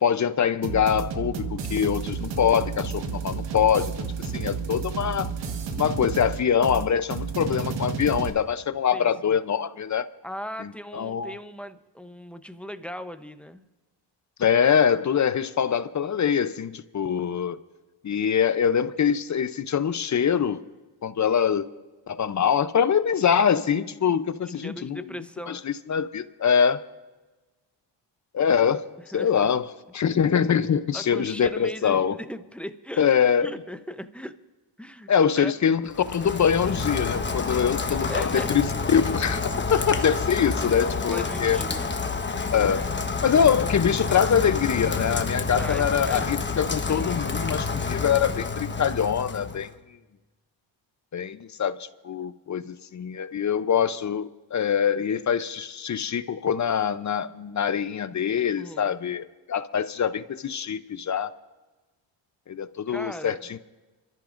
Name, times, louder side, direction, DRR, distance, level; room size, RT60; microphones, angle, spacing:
voice 1, 0.0-5.3 5.7-10.1 10.6-11.4 14.4-17.6 18.0-20.6 21.0-21.6 22.1-25.0 25.5-26.8 28.3-28.8 29.1-29.7 29.9-32.2 33.0-33.5 35.1-38.6 38.9-41.6 42.5-42.8 43.2-49.7 51.1-61.3 62.5-63.6, left 7 dB, 40° left, 13 dB, 0.7 m, -24 dB
sound 1, 0.6-8.3, right 5 dB, 70° right, 1.5 m, -31 dB
voice 2, 10.2-13.7 24.6-25.6 29.1-29.5 30.9-33.0 33.4-34.3 34.8-35.5 38.0-38.5 41.1-41.9 45.6-46.3 58.6-59.0 62.9-63.5, equal, 5° left, 9 dB, 0.8 m, -38 dB
Rain, 35.9-49.7, left 4 dB, 25° left, 1.2 m, -29 dB
27.0 x 13.5 x 2.6 m, 1.2 s
cardioid pair, 85°, 46 cm